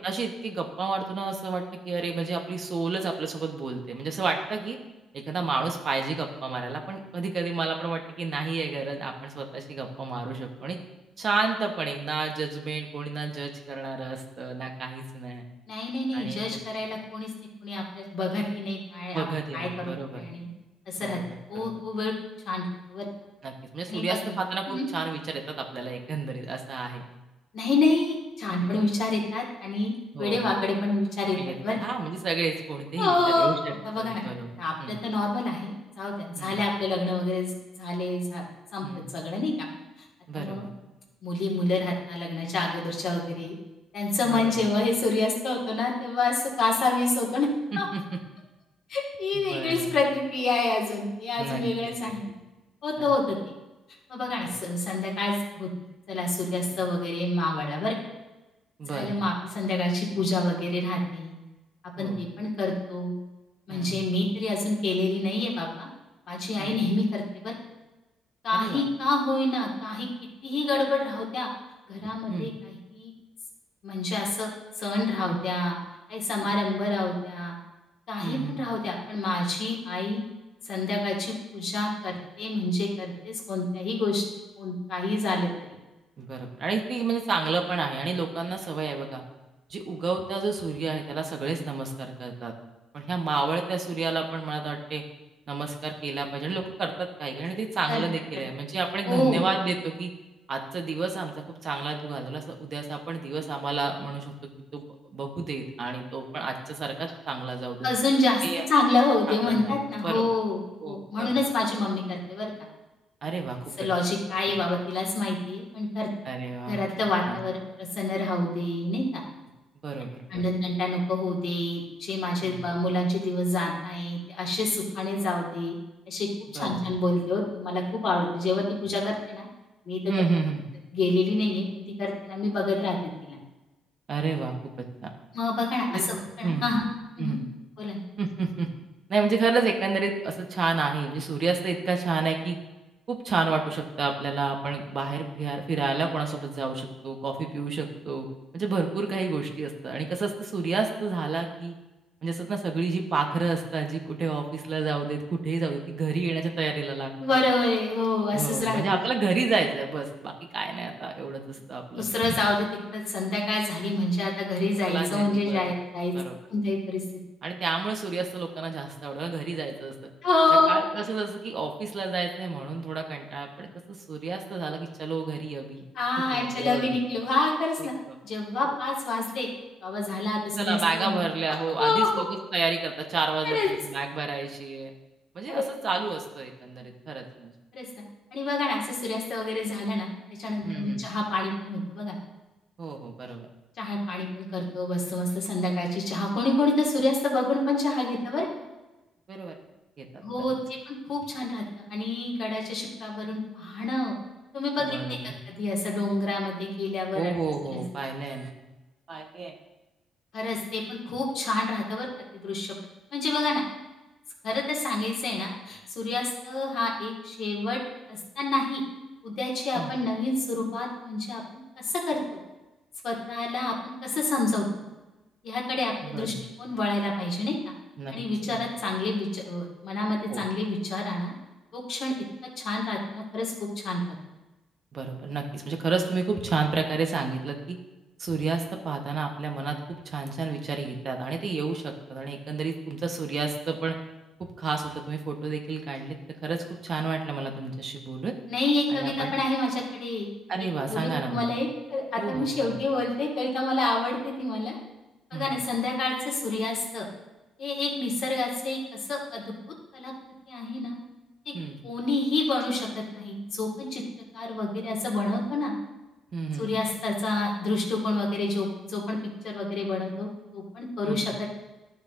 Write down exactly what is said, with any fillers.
अशी इतकी गप्पा मारतो ना, असं वाटतं की अरे, म्हणजे आपली सोलच आपल्यासोबत बोलते. म्हणजे असं वाटतं की एखादा माणूस पाहिजे गप्पा मारायला. पण कधी-कधी मला पण वाटतं की नाही आहे गरज. आपण स्वतःशी गप्पा मारू शकतो आणि शांतपणे ना जजमेंट, कोणी ना जज करणारं असतं, ना काहीच नाही. नाही, नाही, नाही. आणि जज खूप करायला कोणीच नाही. कोणी आपल्याला बघतही नाही. काय आपण बघतही काय नाही. बरोबर. करतोय आणि असं हो, राहतं. हो. तो बरोबर. तो वेळ खूप छान राहतो बरं का. नक्कीच. म्हणजे आणि सूर्यास्त बघा पाहताना हं. खूप छान विचार येतात आपल्याला एकंदरीत असं आहे. नाही, नाही. छान पण विचार येतात आणि हो. वेडे-वाकडे पण विचार येतात बरं का. हां, म्हणजे सगळेच कोणतेही विचार येऊ हो. आता शकतात. बघा ना, बरोबर. आपलं हं. तर नॉर्मल आहे. जाऊ द्या. हं. झाले आपले लग्न वगैरे झाले, झा संपलं हं. सगळं नाही का. आता बरोबर. मुली-मुलं राहतात लग्नाच्या अगोदरच्या वगैरे. त्यांचं मन बरोबर. जेव्हा हे सूर्यास्त होतो ना, तेव्हा असं कासावीस होतो ना. ही वेगळीच बरं. प्रतिक्रिया आहे अजून. ते अजून नक्कीच, वेगळंच आहे. नक्कीच. होतं, नक्की. होतं ते. मग बघा ना, स संध्याकाळ होती. चला सूर्यास्त वगैरे मावळला बरं का. झालं बरं. मग आपली संध्याकाळची पूजा वगैरे राहते. आपण हो. ते पण करतो. हं. म्हणजे मी तरी अजून केलेली नाहीये बाबा. माझी आई हं. नेहमी करते बरं का. अरे काही वाह! का होईना, काही कितीही गडबड राहू द्या, घरामध्ये हं. काही म्हणजे असं सण राहू द्या, काही समारंभ राहू द्या, काही हं, पण हं. राहू द्या, पण माझी आई संध्याकाळची पूजा करते म्हणजे करतेच. कोणत्याही गोष्टी कोण काहीही झालं तरी. बरोबर आणि ती म्हणजे चांगलं पण आहे आणि लोकांना सवय आहे बघा, जी उगवता जो सूर्य आहे त्याला सगळेच नमस्कार करतात. पण ह्या मावळत्या सूर्याला पण मला तर वाटते नमस्कार केला पाहिजे आणि लोकं करतात काही आणि ते चांगलं करतात, देखील आहे. करतात. म्हणजे आपण एक हो. धन्यवाद देतो, की आजचा दिवस आमचा खूप चांगला तू घालवलास. उद्याचा पण दिवस आम्हाला म्हणू शकतो, की तो ब बघू दे आणि तो पण आजच्या सारखाच चांगला जाऊ दे. अजून जास्त ते चांगलं होऊ दे चांगलं म्हणतात जाऊ ना. हो, बरोबर. हो. हो, बरोबर. म्हणूनच माझी मम्मी करते बरं का. अरे वाह! तिचं खूपच छान. लॉजिक काय आहे बाबा तिलाच माहिती आहे, पण करते. अरे वाह! घरातलं छान. वातावरण प्रसन्न राहू दे, नाही का. बरोबर, बरोबर. भांडण-तंटा नको होऊ दे. जे माझे हं. ब मुलांचे दिवस जात आहे, ते असे सुखाने जाऊ दे. असे खूप बरं. छान-छान बोलते हो ती. मला खूप आवडते. जेव्हा ती पूजा करते ना, मी तर हं, हं, हं. कधी गेलेली नाहीये. पण ती करते ना, मी बघत राहते तिला. अरे वाह! खूपच छान. मग बघा ना, म्हणजे असं होतं ना हं, हां, हां. हं, हं. हं. बोला ना. नाही म्हणजे खरंच एकंदरीत असं छान आहे. म्हणजे सूर्यास्त इतका छान आहे, की खूप छान वाटू शकतं आपल्याला. आपण बाहेर फिरा फिरायला कोणासोबत जाऊ शकतो, कॉफी पिऊ शकतो. म्हणजे भरपूर काही गोष्टी असतात आणि कसं असतं सूर्यास्त झाला, की म्हणजे असतात ना सगळी जी पाखरं असतात, जी कुठे ऑफिसला जाऊ देत, कुठेही जाऊ देत, ती घरी येण्याच्या तयारीला लागतात. बरोबर आहे. हो, असंच हो, म्हणजे राहतं. आपल्याला घरी जायचंय बस. बाकी काय नाही आता एवढंच असतं आपलं. दुसरं जाऊ दे तिकडं संध्याकाळ झाली म्हणजे आता घरी चला जायचं घरी. म्हणजे जाय बरोबर, जायचं बरोबर. कोणत्याही परिस्थितीत. आणि त्यामुळे सूर्यास्त लोकांना जास्त आवडतं. घरी जायचं असतं. सकाळ हो. कसं जसं की ऑफिसला जायचंय म्हणून थोडा कंटाळा, पण कसं सूर्यास्त झाला की चलो घरी अभी. हां, चलो अभी एवढं. निकलो. हां, खरंच ना. एकदम. जेव्हा हो. पाच वाजले, बाबा झाला आता चला सूर्यास्त बॅगा झाला. भरल्या. हो, आधीच हो, लोकं तयारी करतात चार वाजल्यापासून खरंच. बॅग भरायची आहे. म्हणजे असं चालू असतं एकंदरीत खरंच म्हणजे. खरंच ना. आणि बघा ना, असं सूर्यास्त वगैरे झालं ना, त्याच्यानंतर हं, मग हं. चहा-पाणी पण होतं बघा. हो, हो. बरोबर. चहा-पाणी पण करतो, बसतो मस्त संध्याकाळची चहा. कोणी-कोणी तर सूर्यास्त बघून पण चहा घेतं बरं का. बरोबर. घेतात हो, खरंच. ते पण खूप छान राहतं आणि गडाच्या शिखरावरून पाहणं. तुम्ही बघितलंय का बरोबर. कधी असं डोंगरामध्ये गेल्यावर हो, आणि हो, हो. सूर्यास्त? पाहिलंय ना. पाहिली खरंच ते पण खूप छान राहतं बरं का ते दृश्य पण. म्हणजे बघा ना, खरं तर सांगायचं आहे ना, सूर्यास्त हा एक शेवट असतानाही उद्याची हं. आपण नवीन सुरुवात म्हणजे आपण कसं करतो? स्वतःला आपण कसं समजवतो? ह्याकडे आपले बरोबर. दृष्टिकोन वळायला पाहिजे नाही का? आणि नक्कीच, विचारात नक्कीच. चांगले विच अ, मनामध्ये हो. चांगले विचार आणा. तो क्षण इतका छान राहतो ना, खरंच खूप छान राहतो. बरोबर. नक्कीच. म्हणजे खरंच तुम्ही खूप छान प्रकारे सांगितलत, की सूर्यास्त पाहताना आपल्या मनात खूप छान-छान विचार येतात आणि ते येऊ शकतात आणि एकंदरीत तुमचा सूर्यास्त पण खूप खास होता. तुम्ही फोटो देखील काढलेत. तर खरंच खूप छान वाटलं मला तुमच्याशी बोलून नाही, एक आणि कविता आपण पण आहे माझ्याकडे. अरे एक वाह! बोलू सांगा का ना मग? तुम्हाला एक? तर हो, आता मी हो. सांगा. शेवटी बोलते, कविता मला आवडते ती मला. बघा हं. ना, संध्याकाळचं सूर्यास्त हे एक निसर्गाचे एक असं अद्भुत कलाकृती आहे ना, ते हं, हं. कोणीही बनवू शकत नाही. जो पण चित्रकार वगैरे असं बनवतो ना, हं, हं, हं. सूर्यास्ताचा दृष्टिकोन वगैरे जो जो पण पिक्चर वगैरे बनवतो, तो पण करू हं, हं. शकत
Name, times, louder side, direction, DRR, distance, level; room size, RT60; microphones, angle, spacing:
voice 1, 0.0-4.8 5.1-10.8 11.2-15.4 16.1-16.6 19.1-20.3 21.0-21.2 21.5-21.7 23.4-27.0 28.6-28.7 30.1-30.5 31.3-34.5 34.8-35.0 36.4-36.6 38.8-39.1 40.3-40.7 44.2-44.6 47.7-48.2 49.3-49.9 51.4-51.6 52.0-52.1 53.0-53.1 54.4-54.6 58.8-59.2 62.0-62.2 63.7-64.0 66.6-66.8 68.5-68.8 72.3-72.5 75.2-75.4 78.2-78.6 86.2-89.2 89.7-92.5 92.9-95.0 95.5-100.1 100.5-104.8 105.1-107.9 108.4-108.6 109.3-109.8 110.0-110.3 110.8-111.4 113.2-113.9 116.3-116.8 117.3-117.4 119.8-120.2 122.4-122.6 126.5-126.9 130.1-130.6 134.1-135.1 135.9-136.0 136.4-136.7 137.2-137.4 138.2-138.7 139.1-142.6 143.1-148.3 148.5-151.7 152.2-157.4 158.3-162.4 164.9-165.6 166.1-166.4 167.4-170.1 170.7-175.8 176.3-176.9 177.8-177.9 178.5-178.7 180.6-184.9 185.3-187.5 190.6-191.0 192.8-193.5 199.3-199.6 200.0-200.2 204.8-205.4 207.1-208.5 209.1-209.5 219.7-219.9 226.0-226.4 228.0-228.1 228.5-228.6 230.3-230.4 234.9-237.8 238.2-244.0 244.4-246.2 246.4-248.4 248.9-249.3 250.5-251.5 252.2-252.8 255.3-255.5 261.5-261.8 266.3-266.7 271.0-271.3, right 4 dB, 50° right, 3 dB, 1.1 m, -30 dB
voice 2, 15.7-17.3 17.6-19.2 19.5-19.9 20.1-20.5 20.9-21.2 21.5-22.1 22.4-23.1 23.9-24.4 24.7-24.9 27.5-29.9 30.2-31.8 33.0-33.5 33.8-34.2 34.6-37.5 37.8-38.4 38.7-38.9 39.1-39.7 40.3-40.6 41.2-43.5 43.9-47.5 47.8-47.9 48.9-52.3 52.8-53.4 54.1-55.7 56.1-57.9 58.9-61.3 62.0-63.1 63.7-65.9 66.3-67.6 68.4-70.1 70.4-71.5 71.9-73.1 73.8-74.5 74.8-75.8 76.1-77.6 78.1-80.2 80.7-84.2 84.6-85.8 97.9-98.0 99.1-99.4 107.8-112.5 113.8-116.1 116.7-119.2 120.3-125.7 126.1-126.3 126.5-129.5 129.9-130.0 130.9-133.4 135.3-135.9 136.4-136.8 137.2-137.4 137.8-138.0 157.2-158.8 161.9-166.1 166.5-167.0 170.2-170.8 176.0-177.9 178.2-179.5 179.8-181.2 181.8-182.1 183.4-183.7 185.5-185.6 187.7-187.9 188.3-190.1 190.4-192.2 193.8-198.5 200.2-200.5 200.9-204.1 204.5-205.2 205.5-207.3 207.7-207.8 210.3-212.1 212.3-212.7 213.1-213.6 214.4-217.8 218.1-218.8 219.2-221.4 221.8-222.4 223.0-223.7 224.0-224.6 225.4-227.7 228.1-231.3 231.7-232.1 232.6-234.2 248.5-250.3 250.9-254.7 255.3-257.1 257.6-258.8 259.1-259.5 259.9-260.1 260.5-261.0 261.5-261.6 261.8-264.0 264.3-265.7 266.6-269.2 269.4-271.5, left 2 dB, 65° left, -1 dB, 2.0 m, -28 dB
12.0 x 6.6 x 2.7 m, 1.1 s
cardioid pair, 90°, 0 cm